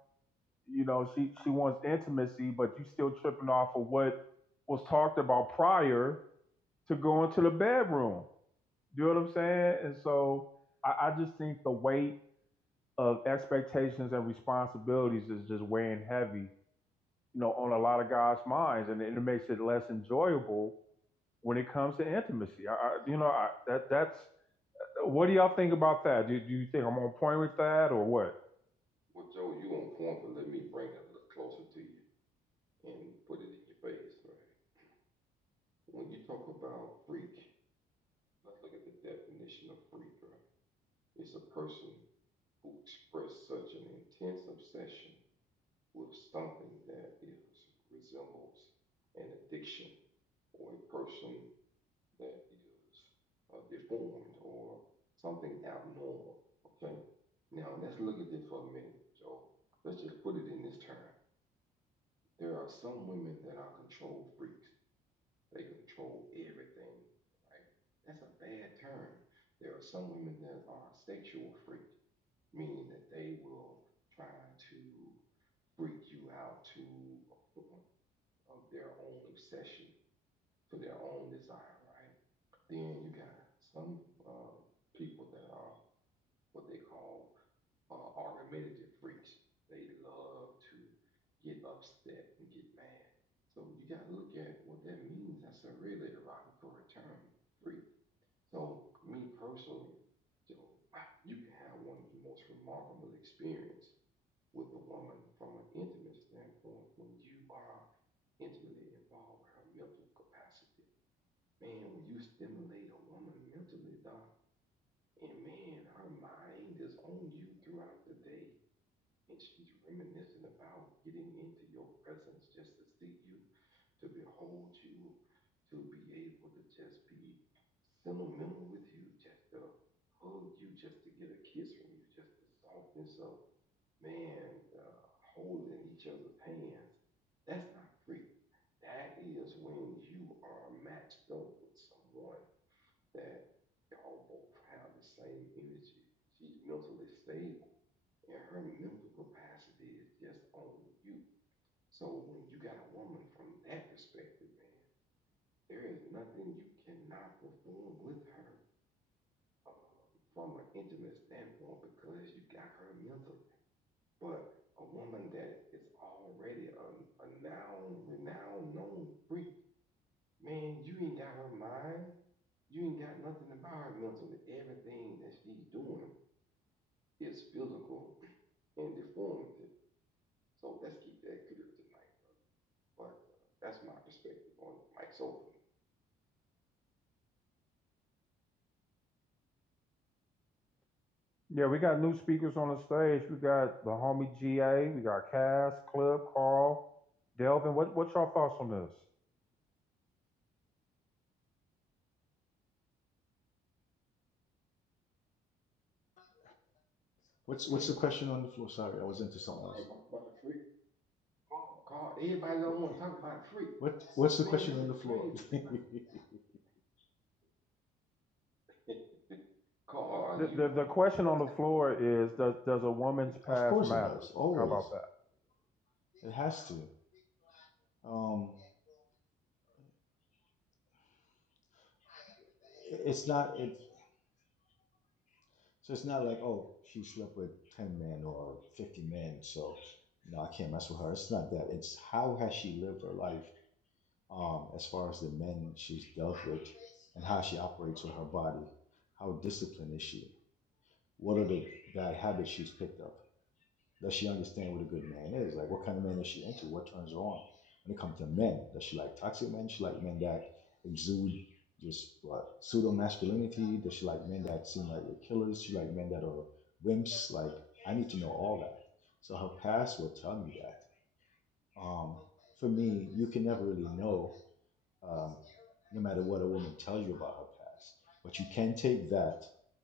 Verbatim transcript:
you know, she, she wants intimacy, but you still tripping off of what was talked about prior to go into the bedroom. You know what I'm saying? And so I, I just think the weight of expectations and responsibilities is just weighing heavy, you know, on a lot of guys' minds, and it makes it less enjoyable when it comes to intimacy. I, I, you know, I, that that's. What do y'all think about that? Do, do you think I'm on point with that, or what? Well, Joe, you on point, but let me bring it a little closer to you and put it in your face, right? When you talk about freak, let's look at the definition of freak, right? It's a person who expressed such an intense obsession with something that is, resembles an addiction, or a person that is uh, deformed or something abnormal, okay? Now, let's look at this for a minute, Joe. Let's just put it in this term. There are some women that are control freaks. They control everything, right? That's a bad term. There are some women that are sexual freaks, meaning that they will try to freak you out to uh, their own obsession, to their own desire, right? Then you got some uh, people that are what they call uh, argumentative freaks. They love to get upset and get mad. So you got to look at what that means. That's a really derogatory term, freak. So me personally, Joe, you can have one of the most remarkable experience with a woman from an intimate standpoint when you are intimately involved with her mental capacity. Man, when you stimulate a woman mentally, dog, and man, her mind is on you throughout the day, and she's reminiscing about getting into your presence just to see you, to behold you, to be able to just be sentimental with you, just to hug you, just to get a kiss from you, just the softness of, man, uh, holding each other's hands. That's not free. That is when you are matched up with someone that y'all both have the same energy. She's mentally stable, and her mental capacity is just on you. So when you got a woman from that perspective, man, there is nothing you cannot perform with her uh, from an intimate standpoint because you got her mentally. But a woman that is already a, a noun, renowned, known freak, man, you ain't got her mind. You ain't got nothing about her mentally. Everything that she's doing is physical and deformative. So let's keep that clear tonight, brother. But uh, that's my perspective on it. Mike's open. Yeah, we got new speakers on the stage. We got the homie G A, we got Cass, Clip, Carl, Delvin. What, what's your thoughts on this? What's what's the question on the floor? Sorry, I was into something else. About the freak. Oh, God, everybody don't want to talk about freak. What what's the question on the floor? The, the, the question on the floor is, does, does a woman's past matter? How about that? It has to. Um, it's not, it, so it's not like, oh, she slept with ten men or fifty men, so no, I can't mess with her. It's not that. It's how has she lived her life um, as far as the men she's dealt with and how she operates with her body. How disciplined is she? What are the bad habits she's picked up? Does she understand what a good man is? Like, what kind of man is she into? What turns her on? When it comes to men, does she like toxic men? Does she like men that exude just what, pseudo masculinity? Does she like men that seem like they're killers? Does she like men that are wimps? Like, I need to know all that. So her past will tell me that. Um, for me, you can never really know, um, no matter what a woman tells you about her past. But you can take that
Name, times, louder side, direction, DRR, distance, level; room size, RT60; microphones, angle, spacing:
voice 1, 0.7-4.1 4.7-6.2 6.9-8.2 8.9-10.4 10.8-12.1 13.0-16.5 17.3-20.7 21.4-24.2 24.8-28.3 191.5-196.8 197.4-198.9 220.4-224.1 224.6-224.8, left 1 dB, 5° left, 7 dB, 0.4 m, -31 dB
voice 2, 29.1-32.0 32.8-34.4 34.7-34.9 35.9-37.5 38.4-40.4 41.2-42.0 42.6-45.2 45.9-47.7 47.9-48.7 49.1-49.9 50.6-51.5 52.2-53.1 53.5-54.8 55.2-56.3 56.8-57.0 57.5-59.5 59.8-61.1 62.4-64.5 65.5-67.0 67.5-67.6 68.0-69.2 69.6-71.8 72.5-73.8 74.2-75.1 75.8-77.2 77.6-77.8 78.5-79.9 80.7-82.1 82.7-83.5 83.7-84.0 84.2-84.6 84.9-85.8 86.5-87.3 87.9-89.3 89.7-90.9 91.4-93.1 93.6-97.3 97.6-97.8 98.5-100.0 100.5-103.9 104.5-107.8 108.4-109.9 110.3-110.6 111.6-114.3 115.2-118.5 119.3-122.7 123.0-123.4 123.7-125.1 125.7-127.3 128.0-129.7 130.2-132.2 132.6-133.4 134.0-136.8 137.5-138.2 138.8-142.4 143.1-143.4 143.9-145.9 146.4-147.6 148.3-151.2 152.0-154.8 155.7-158.6 159.6-160.0 160.3-163.4 164.2-164.5 164.8-169.5 170.4-172.1 172.7-176.1 177.2-178.3 178.8-179.7 180.6-181.7 183.0-183.1 183.6-185.4 207.6-208.0 209.5-210.6 211.5-213.8 214.4-215.7 218.9-219.0 219.9-220.6 221.1-221.9 222.3-222.5, right 1 dB, 25° right, -2 dB, 3.1 m, -48 dB
voice 3, 206.2-206.5 207.5-209.8 213.8-215.4 215.7-216.2 223.5-224.9 226.1-226.9 227.5-227.7 228.0-229.0 229.8-229.9 232.1-232.4 232.6-234.0 235.8-240.0 240.2-243.5 244.3-248.7 249.2-250.3 251.2-253.1 254.0-260.5 260.8-261.4 261.8-266.4 266.8-268.8 269.2-270.8 271.8-274.4 275.0-279.5, left 6 dB, 45° left, 6 dB, 0.8 m, -37 dB
11.5 x 4.1 x 3.3 m, 0.66 s
cardioid pair, 110°, 17 cm